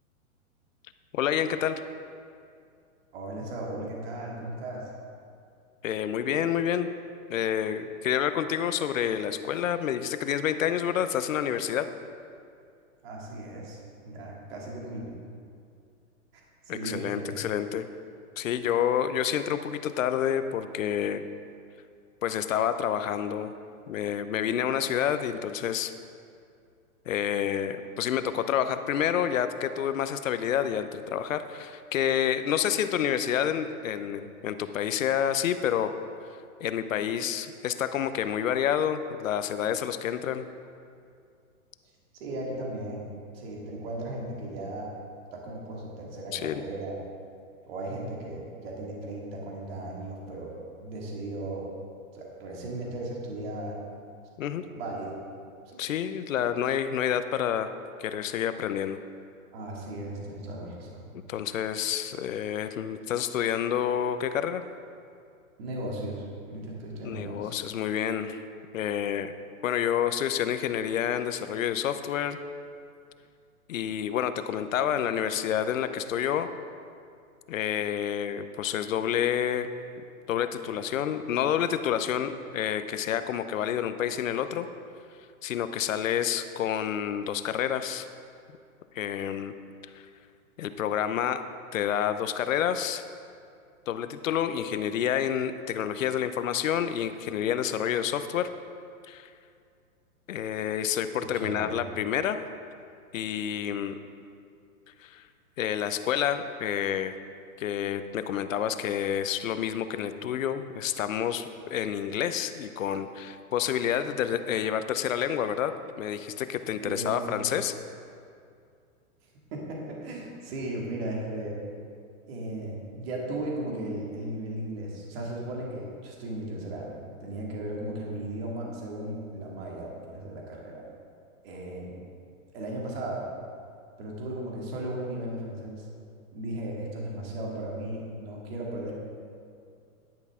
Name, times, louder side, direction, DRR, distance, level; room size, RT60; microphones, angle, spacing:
voice 1, 1.1-1.8 5.8-6.9 7.3-11.9 16.7-17.9 18.4-21.3 22.2-23.5 23.9-25.9 27.1-35.9 36.6-40.5 46.3-46.6 54.4-54.6 55.8-57.7 58.0-59.0 61.3-64.6 67.0-68.4 68.7-69.4 69.6-72.4 73.7-76.5 77.5-79.7 80.3-84.7 85.4-88.1 88.9-89.5 90.6-91.5 91.7-93.0 93.9-98.5 99.1-99.3 100.3-102.4 103.1-104.0 105.0-105.2 105.6-107.1 107.6-117.7, left 9 dB, 65° left, 11 dB, 0.7 m, -28 dB
voice 2, 3.1-4.9 13.0-15.1 16.7-17.4 42.2-43.1 43.3-44.9 45.3-47.0 47.7-50.5 50.8-51.7 52.1-53.8 54.7-55.1 55.7-55.8 59.5-61.1 65.6-67.5 101.3-101.6 116.8-117.5 119.5-121.6 122.3-130.8 131.4-132.0 132.5-133.3 134.0-135.9 136.3-138.9, right 1 dB, 45° right, -2 dB, 2.3 m, -36 dB
10.5 x 9.9 x 3.6 m, 2.3 s
hypercardioid pair, 160°, 43 cm